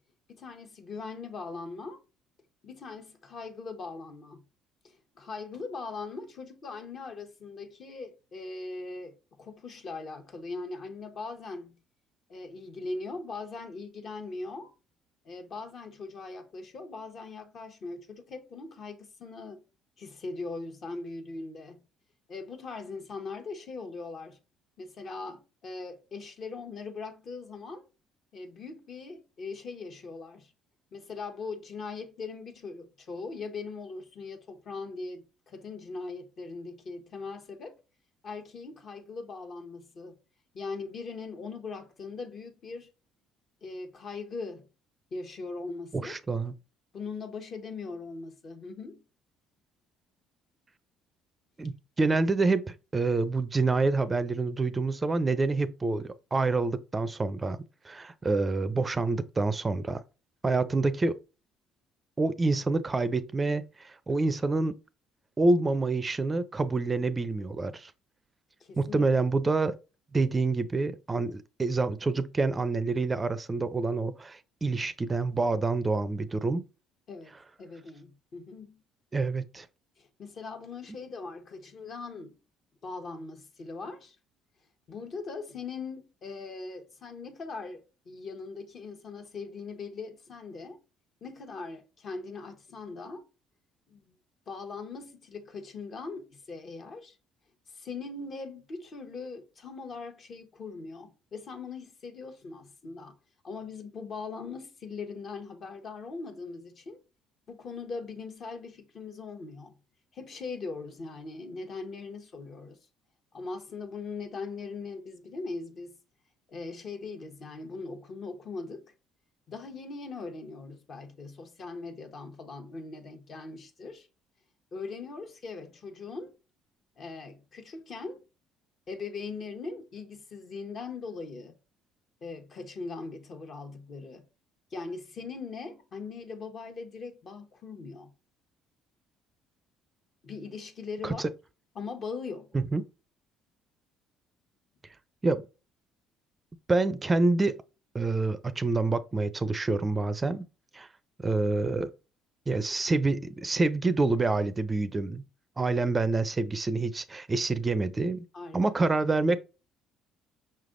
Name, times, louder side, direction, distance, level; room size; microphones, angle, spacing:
voice 1, 0.3-2.0 2.6-4.4 4.8-11.8 12.3-14.7 15.2-19.6 20.0-21.8 22.3-24.4 24.8-27.8 28.3-30.5 30.9-37.8 38.2-40.2 40.5-42.9 43.6-44.7 45.1-46.2 46.9-49.0 68.6-69.3 77.1-78.8 80.0-82.4 82.8-84.2 84.9-90.8 91.2-93.3 93.9-94.0 94.5-97.2 97.7-103.1 103.4-107.0 107.5-109.8 110.1-112.8 113.3-116.0 116.5-118.8 119.5-124.1 124.7-126.3 127.0-128.2 128.9-131.6 132.2-134.2 134.7-138.1 140.2-141.2 141.7-142.5 158.3-158.6, left 4 dB, 50° left, 1.1 m, -40 dB
voice 2, 46.0-46.5 51.6-57.6 57.8-60.0 60.4-61.2 62.2-64.8 65.4-67.9 68.8-69.8 70.1-76.6 79.1-79.7 141.0-141.1 142.5-142.8 145.2-145.4 146.7-147.6 147.9-150.4 150.7-150.9 151.2-151.9 152.5-155.2 155.6-158.2 158.5-159.4, right 3 dB, 25° right, 0.4 m, -27 dB
5.5 x 3.3 x 2.5 m
supercardioid pair, 90°, 0 cm